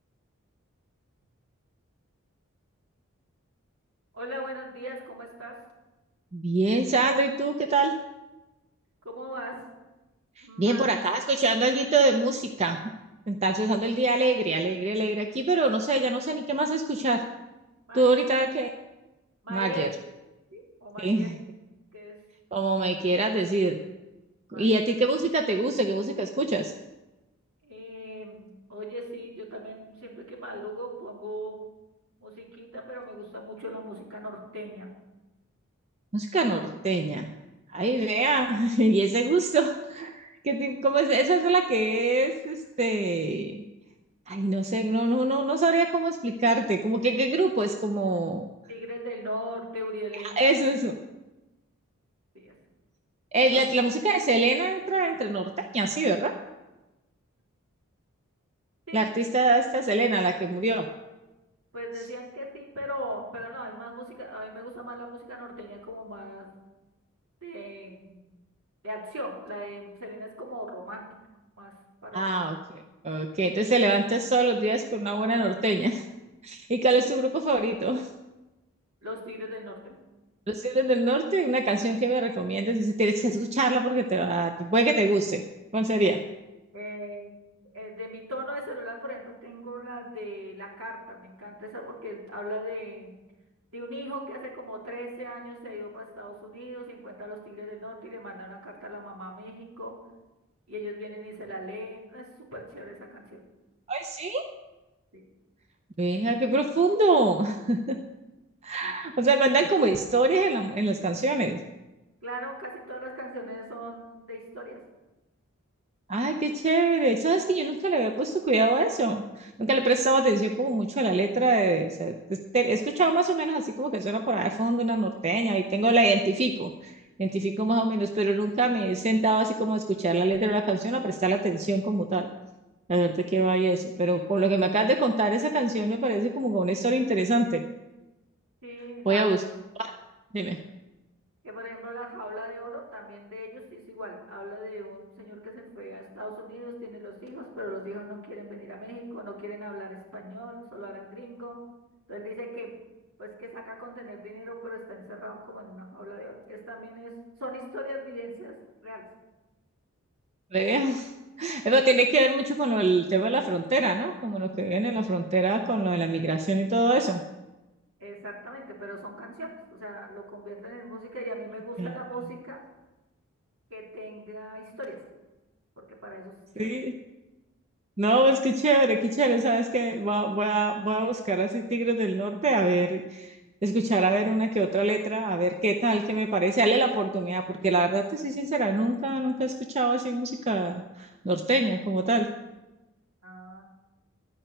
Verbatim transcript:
Hola, buenos días, ¿cómo estás? Bien, Sandra, ¿y tú qué tal? ¿Cómo vas? Bien, por acá Imagínate. escuchando algo de música. Entonces, usando el día alegre, alegre, alegre aquí, pero no sé, ya no sé ni qué más escuchar. ¿Tú ahorita de Mayer, qué? Mayer, Mayer, ¿sí? O Mayer, sí, ¿qué es? como me quieras decir. ¿Y a ti qué Mayer. música te gusta? ¿Qué música escuchas? Eh, oye, sí, yo también siempre que madrugo pongo musiquita, pero me gusta mucho la música norteña. Música norteña. Ay, vea, y ese gusto. ¿Qué te- ¿Cómo es? Esa es la que es, este... Ay, no sé, no, no, no, no sabría cómo explicarte. Como que qué grupo es como... Tigres del Norte, Uriel Eso, Enrique, eso. sí, así. Eh, la, la Los, música de Selena entra entre norteña, sí, ¿verdad? La sí, artista esta Selena, la que murió. pues decían que sí, pero, pero no, es más música, a mí me gusta más la música norteña como más de, de acción. La de Selena es como romántica, más para acción. Ah, ok. Ok, entonces se levanta todos los días con una buena norteña. ¿Y cuál es tu grupo favorito? Los Tigres del Norte. Los Tigres del Norte, una canción que me recomiendas. Si tienes que escucharla porque te va, puede que te guste. ¿Cuál sería? Eh, eh, de mi tono de celular, por ejemplo, tengo la de La Carta. Me encanta esa porque habla de, de un hijo que hace como trece años se ha ido para Estados Unidos y encuentra a los Tigres del Norte y le manda una carta a la mamá a México y ellos vienen y se la leen. Es súper chévere esa canción. Ay, sí. Sí, Venga, qué profundo. sí. O sea, mandan como historias en, la- en las canciones. Claro, casi todas las canciones son de historias. Ay, qué chévere. ¿Sabes que yo nunca le había puesto cuidado a eso? Nunca le he prestado atención como mucho a la letra de... O sea, este, he escuchado más o menos así como que suena por ahí de fondo una norteña y tengo, la identifico. Identifico más o menos, pero nunca me he sentado así como a escuchar la letra de la canción, a prestar atención como tal. A ver de qué va y eso. Pero con lo que me acabas de contar, esa canción me parece como una historia interesante. Sí, Voy a la, buscar. Dime. que por ejemplo la jaula de oro también de ellos es igual, habla de un señor que se fue a Estados Unidos, tiene los hijos, pero los hijos no quieren venir a México, no quieren hablar español, solo hablan gringo, entonces dice que pues que saca con tener dinero pero está encerrado como en una jaula de oro. Es también es, son historias, vivencias reales. Vea. Eso tiene que ver mucho con lo- el tema de la frontera, ¿no? Como lo que viene en la frontera con lo de la migración y todo eso. Exactamente, pero son canciones, o sea, lo convierten en música y a mí me gusta la música que tenga historias, porque para eso sirve. Sí. No, es que chévere, qué chévere. ¿Sabes qué? Voy a, voy a, voy a buscar así Tigres del Norte, a ver, escuchar a ver una que otra letra, a ver qué tal, qué me parece. Dale la oportunidad, porque la verdad te soy sincera, nunca, nunca he escuchado así música norteña como tal. Ah.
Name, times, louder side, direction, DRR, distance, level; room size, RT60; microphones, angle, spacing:
voice 1, 4.1-5.5 9.0-9.6 10.4-10.9 17.9-18.2 19.4-19.9 20.5-21.3 21.9-22.2 24.5-24.7 27.6-31.6 32.2-34.9 48.7-50.6 52.3-52.5 53.5-53.6 58.9-59.1 61.7-66.5 67.4-68.2 68.8-71.0 71.6-71.7 72.0-72.4 77.0-77.1 79.0-79.9 86.7-93.1 93.7-99.9 100.7-102.2 102.5-103.4 105.1-105.2 108.8-109.0 112.2-114.8 138.6-139.2 141.4-151.6 152.1-152.7 153.2-157.1 157.4-158.5 158.8-159.0 168.0-172.6 173.7-175.0 175.8-176.7 193.2-193.6, equal, 75° right, -2 dB, 3.4 m, -39 dB
voice 2, 6.3-7.9 10.4-12.8 13.3-17.2 17.9-18.7 19.5-19.9 21.0-21.4 22.5-23.8 24.5-26.7 36.1-37.3 37.7-43.6 44.3-48.5 50.4-50.9 53.3-56.3 58.9-60.9 72.1-76.0 76.4-78.1 80.5-85.4 85.7-86.2 103.9-104.5 106.0-108.0 108.6-111.6 116.1-132.3 132.9-137.6 139.1-139.4 139.8-139.9 140.3-140.6 160.5-161.1 161.4-167.2 171.8-171.9 176.6-176.9 178.0-183.4 183.6-192.3, right 2 dB, 30° right, 5 dB, 0.6 m, -24 dB
12.5 x 5.5 x 8.9 m, 1.0 s
head